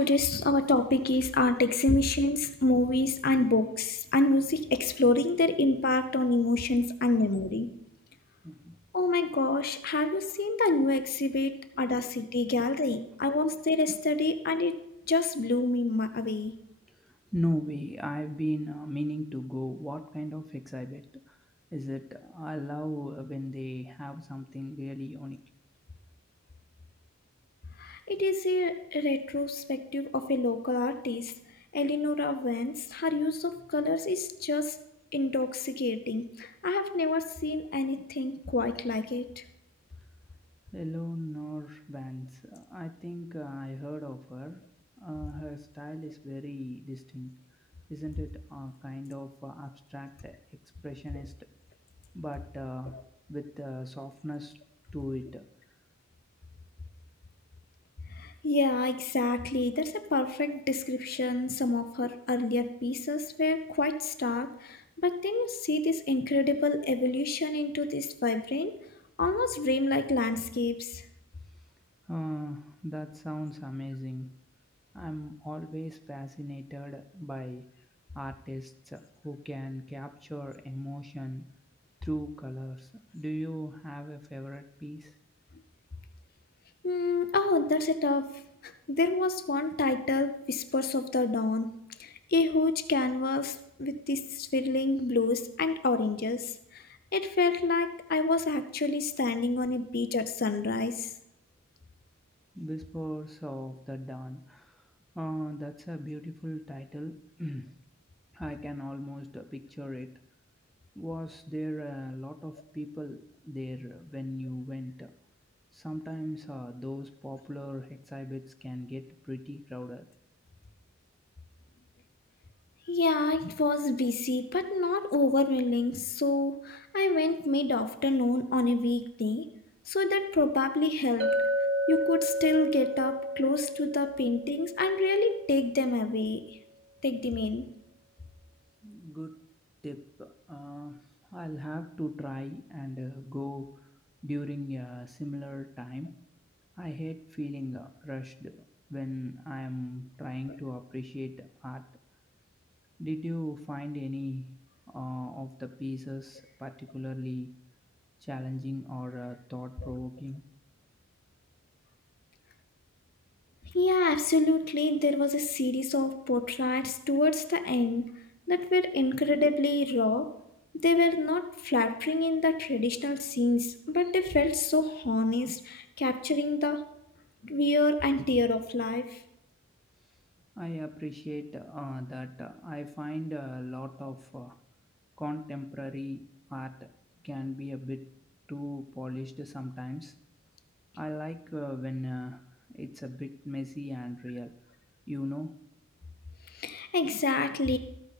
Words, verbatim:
Today's our topic is art exhibitions, movies, and books, and music exploring their impact on emotions and memory. Oh my gosh, have you seen the new exhibit at the City Gallery? I was there yesterday and it just blew me ma- away. No way, I've been uh, meaning to go. What kind of exhibit is it? I love when they have something really unique. It is a retrospective of a local artist, Eleonora Vance. Her use of colors is just intoxicating. I have never seen anything quite like it. Eleanor Vance, I think uh, I heard of her. Uh, her style is very distinct, isn't it? A kind of uh, abstract expressionist, but uh, with uh, softness to it. Yeah, exactly. That's a perfect description. Some of her earlier pieces were quite stark, but then you see this incredible evolution into this vibrant, almost dreamlike landscapes. Uh, that sounds amazing. I'm always fascinated by artists who can capture emotion through colors. Do you have a favorite piece? Hmm, oh, that's a tough. There was one title, Whispers of the Dawn, a huge canvas with these swirling blues and oranges. It felt like I was actually standing on a beach at sunrise. Whispers of the Dawn. Uh, that's a beautiful title. I can almost picture it. Was there a lot of people there when you went? Sometimes uh, those popular exhibits can get pretty crowded. Yeah, it was busy but not overwhelming, so I went mid afternoon on a weekday, so that probably helped. You could still get up close to the paintings and really take them away, take them in. Good tip. Uh, I'll have to try and uh, go during a similar time. I hate feeling uh, rushed when I am trying to appreciate art. Did you find any uh, of the pieces particularly challenging or uh, thought provoking? Yeah, absolutely. There was a series of portraits towards the end that were incredibly raw. They were not flattering in the traditional scenes, but they felt so honest, capturing the wear and tear of life. I appreciate uh, that. I find a lot of uh, contemporary art can be a bit too polished sometimes. I like uh, when uh, it's a bit messy and real, you know. Exactly.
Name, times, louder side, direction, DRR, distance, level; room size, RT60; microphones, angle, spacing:
voice 1, 0.0-7.7 8.9-11.5 11.8-14.7 15.1-16.5 27.8-31.3 31.7-34.7 35.1-39.3 58.2-68.7 69.2-70.9 86.8-88.3 88.9-91.7 92.0-96.5 97.1-101.1 122.9-129.5 129.9-131.3 131.9-136.4 137.0-137.7 159.8-159.9 163.7-168.1 168.5-170.3 170.8-176.8 177.4-179.1 196.6-197.8, left 2 dB, 45° left, 10 dB, 0.7 m, -27 dB
voice 2, 8.4-8.8 11.9-12.0 17.0-21.4 21.7-25.4 40.7-44.6 45.0-47.3 47.9-50.4 50.8-51.3 52.1-53.0 53.3-54.5 54.9-55.4 72.1-74.3 74.9-77.6 78.1-81.4 82.0-85.1 102.5-104.8 105.1-107.7 108.3-110.1 111.0-115.1 115.7-120.1 138.8-139.4 139.8-143.7 144.2-146.2 146.8-148.6 148.9-151.8 153.0-154.5 154.9-157.5 158.2-160.4 180.6-184.6 185.2-186.9 187.2-188.1 188.5-190.1 191.0-192.4 192.7-194.5 195.1-195.6, equal, ahead, 6 dB, 0.4 m, -38 dB
Chink clink, 131.2-135.6, equal, 60° right, 0.9 m, -31 dB
13.5 x 8.4 x 4.1 m, 0.81 s
head